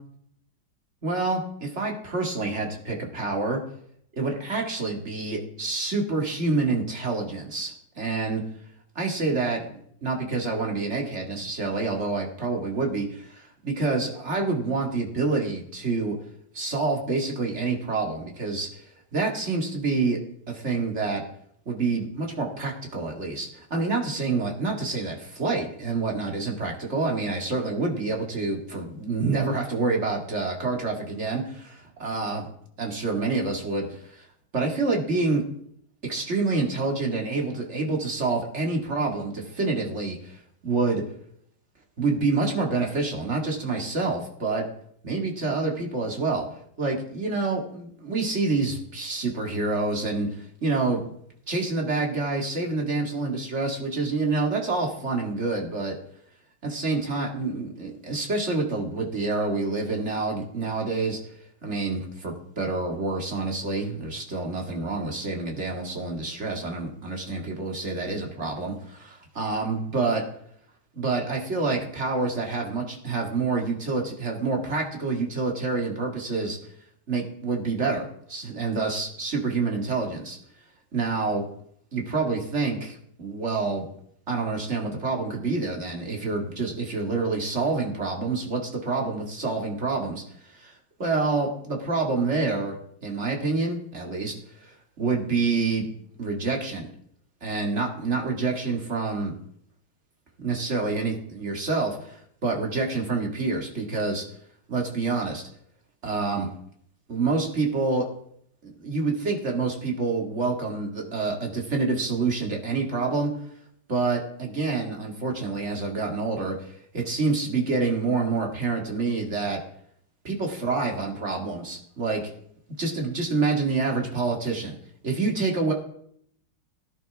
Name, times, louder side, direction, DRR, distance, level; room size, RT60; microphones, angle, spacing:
voice 1, 1.0-3.6 4.1-8.4 9.0-16.2 16.5-18.8 19.1-20.2 20.5-21.2 21.7-32.4 32.8-34.3 34.5-35.4 36.0-41.0 42.0-44.6 45.0-46.5 46.8-51.0 51.5-56.0 56.6-61.2 61.6-70.2 70.9-76.6 77.1-80.4 80.9-81.4 81.9-83.9 84.3-90.7 91.0-92.8 93.0-94.3 94.6-95.9 96.2-96.9 97.4-99.3 100.4-104.2 104.7-105.5 106.0-106.5 107.1-108.1 108.6-113.3 113.9-119.6 120.2-122.2 122.8-124.8 125.0-125.7, right 3 dB, 35° right, 1 dB, 2.4 m, -27 dB
17.5 x 10.5 x 3.6 m, 0.67 s
omnidirectional pair, 2.2 m